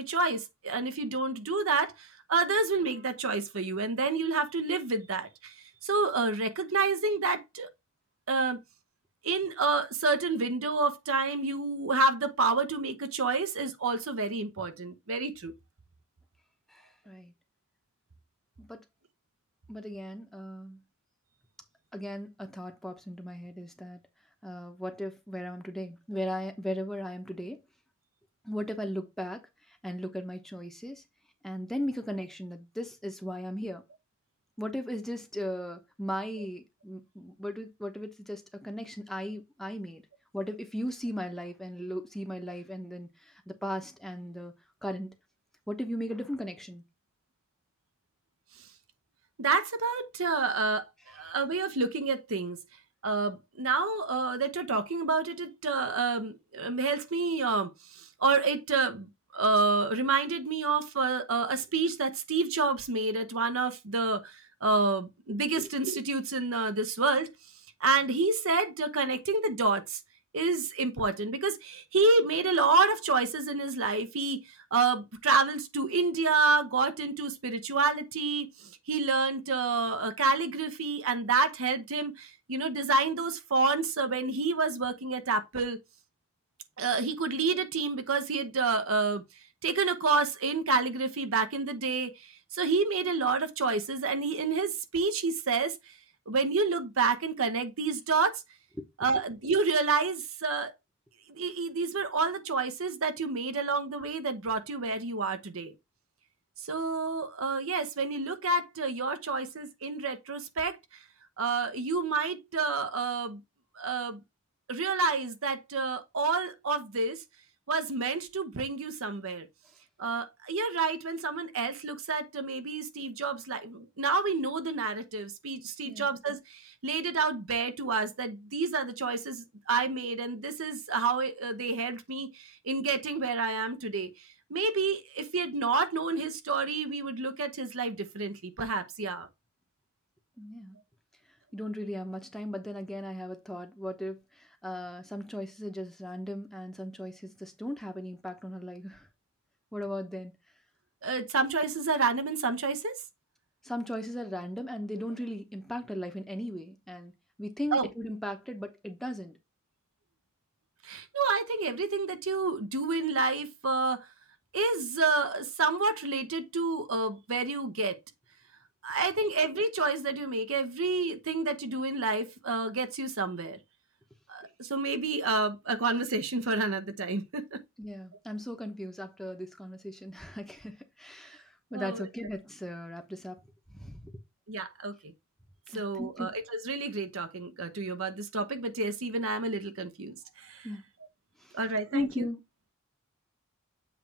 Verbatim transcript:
choice. And if you don't do that, others will make that choice for you, and then you'll have to live with that. So uh, recognizing that uh, in a certain window of time you have the power to make a choice is also very important. Very true. Right. But but again, uh, again, a thought pops into my head is that, uh, what if where I am today, where I wherever I am today, what if I look back and look at my choices and then make a connection that this is why I'm here? What if it's just uh, my m- what if, what if it's just a connection I I made? What if if you see my life and lo- see my life and then the past and the current, what if you make a different connection? That's about uh, uh, a way of looking at things. Uh, now uh, that you're talking about it, it uh, um, um, helps me, um, or it uh, uh, reminded me of uh, a a speech that Steve Jobs made at one of the uh, biggest institutes in uh, this world. And he said uh, connecting the dots is important because he made a lot of choices in his life. He uh, traveled to India, got into spirituality, he learned uh, uh, calligraphy, and that helped him, you know, design those fonts uh, when he was working at Apple. Uh, he could lead a team because he had uh, uh, taken a course in calligraphy back in the day. So he made a lot of choices, and he, in his speech he says, when you look back and connect these dots, uh, you realize uh, e- e- these were all the choices that you made along the way that brought you where you are today. So, uh, yes, when you look at uh, your choices in retrospect, uh, you might uh, uh, uh, realize that uh, all of this was meant to bring you somewhere. Uh, you're right. When someone else looks at uh, maybe Steve Jobs' life, now we know the narrative. Spe- Steve Yeah. Jobs has laid it out bare to us that these are the choices I made, and this is how it, uh, they helped me in getting where I am today. Maybe if we had not known his story, we would look at his life differently. Perhaps, yeah. Yeah. You don't really have much time, but then again, I have a thought. What if uh, some choices are just random and some choices just don't have any impact on our life? What about then? Uh, some choices are random and some choices. Some choices are random and they don't really impact our life in any way, and we think it Oh, would impact it, but it doesn't. no, I think everything that you do in life uh, is uh, somewhat related to uh, where you get. I think every choice that you make, everything that you do in life uh, gets you somewhere. So maybe uh, a conversation for another time. Yeah, I'm so confused after this conversation. Okay. But that's Oh, okay. Let's uh, wrap this up. yeah, okay. Yeah, So thank uh, you. it was really great talking uh, to you about this topic, but yes, even I am a little confused. Yeah, All right, thank thank you. you.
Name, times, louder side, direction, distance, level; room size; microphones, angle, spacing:
voice 1, 0.0-5.5 5.8-7.7 8.3-8.6 9.2-15.5 49.4-50.8 51.1-52.6 53.0-67.3 67.8-70.0 70.3-74.4 74.7-85.8 86.8-89.2 89.6-92.1 92.5-95.7 96.3-98.4 99.0-100.7 101.3-105.7 106.7-110.8 111.4-113.4 113.8-114.2 114.7-117.2 117.7-119.5 120.0-134.1 134.5-139.3 151.0-152.9 157.7-157.9 160.8-164.1 164.5-168.0 168.8-173.6 174.3-177.6 181.7-182.0 184.5-185.1 185.7-190.7 191.5-192.2, right 4 dB, 80° right, 1.0 m, -29 dB
voice 2, 16.7-17.3 18.6-18.8 19.7-20.8 21.9-24.0 24.4-27.6 28.4-29.4 29.7-31.0 31.4-33.8 34.6-40.0 40.3-44.5 44.8-45.2 45.7-46.8 51.1-51.2 98.8-98.9 99.1-99.2 125.8-126.1 140.4-140.8 141.5-149.1 149.7-150.3 153.6-157.1 157.4-159.4 177.8-183.4 183.7-184.1 185.7-186.3 190.6-190.8 191.4-191.6 191.9-192.4, equal, ahead, 0.9 m, -37 dB
7.6 x 3.3 x 4.6 m
head